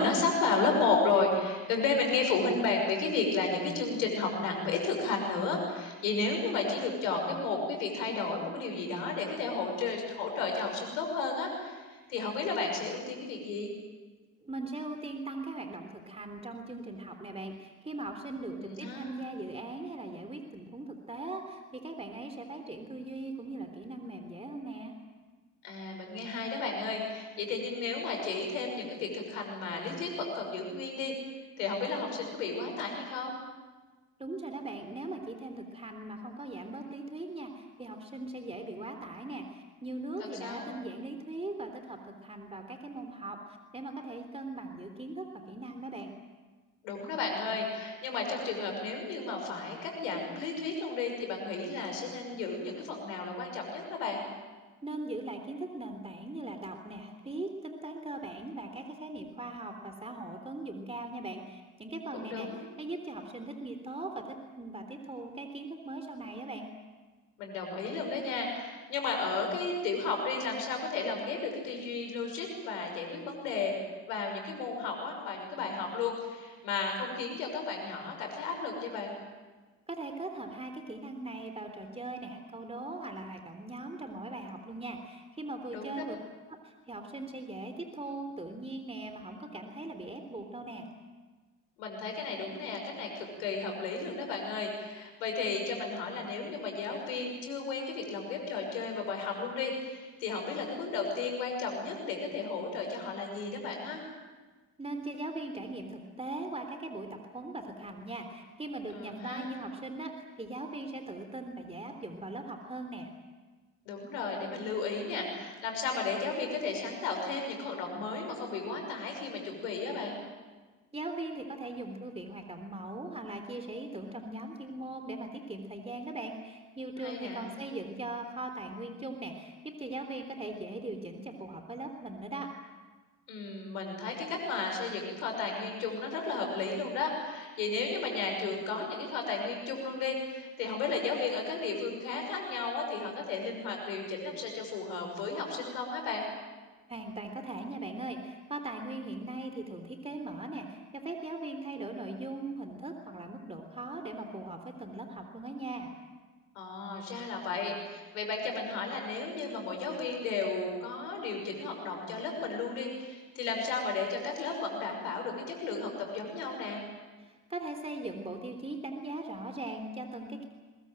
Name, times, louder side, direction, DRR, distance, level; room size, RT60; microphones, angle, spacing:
voice 1, 0.0-13.7 18.6-19.1 25.6-31.1 31.6-33.3 40.2-40.7 46.8-54.2 62.1-62.6 67.4-73.7 74.1-79.1 85.7-86.0 91.8-104.0 108.9-109.5 113.9-120.2 127.0-127.5 133.3-146.3 156.5-166.8, left 4 dB, 85° left, 3 dB, 5.9 m, -33 dB
voice 2, 14.4-25.0 34.2-46.1 54.8-66.7 79.9-86.2 86.6-90.9 104.8-113.1 120.9-132.5 146.9-155.9 167.2-170.4, right 2 dB, 15° right, 6 dB, 3.5 m, -40 dB
23.0 x 21.5 x 9.0 m, 1.3 s
hypercardioid pair, 50°, 37 cm